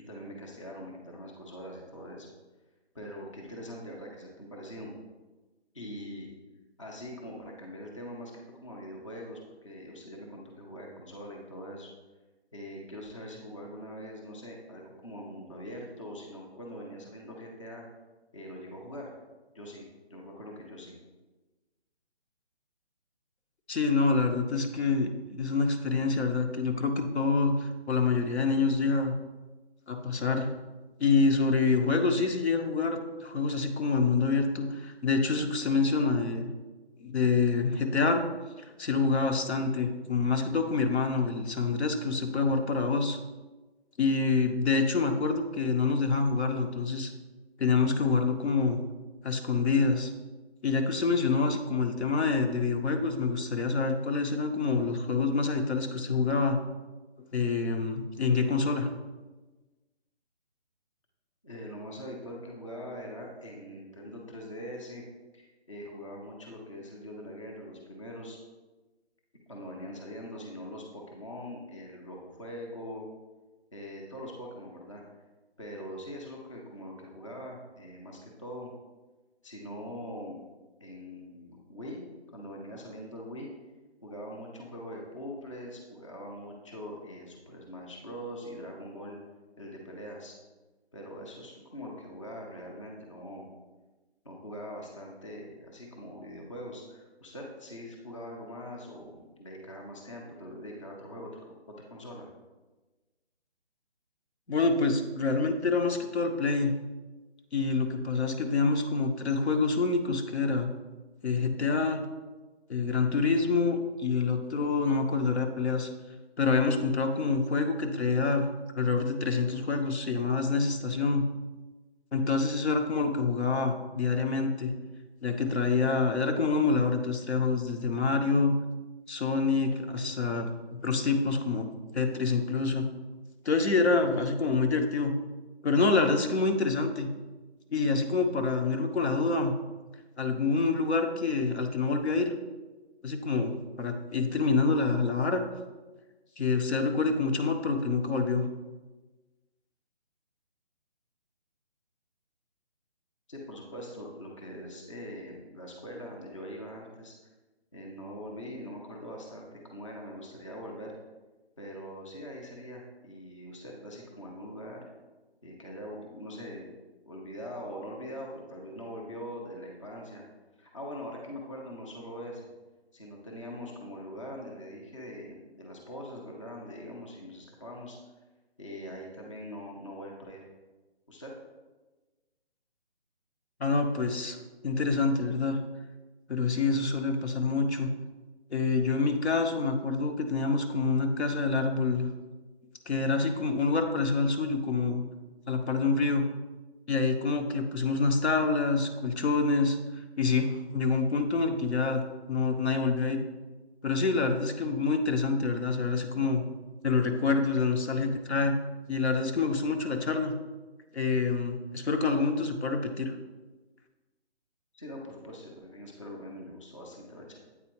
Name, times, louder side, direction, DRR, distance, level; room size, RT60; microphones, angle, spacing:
voice 1, 0.0-2.3 2.9-4.9 5.7-6.3 6.8-11.9 12.5-17.9 18.3-19.1 19.5-20.9 61.4-65.1 65.3-68.4 69.5-73.0 73.7-75.2 75.6-78.7 79.4-80.4 80.8-82.0 82.3-83.5 84.0-89.2 89.6-90.3 90.9-93.5 94.2-101.5 101.9-102.3 153.3-157.1 157.7-160.9 161.6-164.8 165.4-166.7 167.1-170.2 170.6-172.5 172.9-178.0 178.6-180.5 181.1-181.3 214.7-217.4, equal, 30° left, -1 dB, 0.5 m, -42 dB
voice 2, 23.7-29.2 29.9-30.5 31.0-36.5 37.0-38.2 38.6-43.2 44.0-47.1 47.6-48.8 49.2-50.1 50.6-56.6 57.3-58.9 104.5-106.7 107.5-110.7 111.2-112.0 112.7-115.9 116.4-118.5 118.8-121.2 122.1-124.7 125.2-128.5 129.1-130.5 130.8-131.7 131.9-132.9 133.4-135.1 135.6-137.1 137.7-139.5 140.2-142.3 143.0-145.4 146.4-148.5 183.6-184.4 184.6-185.6 186.3-187.9 188.5-192.1 192.9-195.0 195.5-196.3 196.9-199.8 200.2-202.0 202.3-203.2 203.8-206.4 206.8-208.6 208.9-210.4 210.9-213.1, left 4 dB, 75° left, 5 dB, 0.9 m, -27 dB
8.3 x 4.0 x 2.9 m, 1.2 s
hypercardioid pair, 170°, 33 cm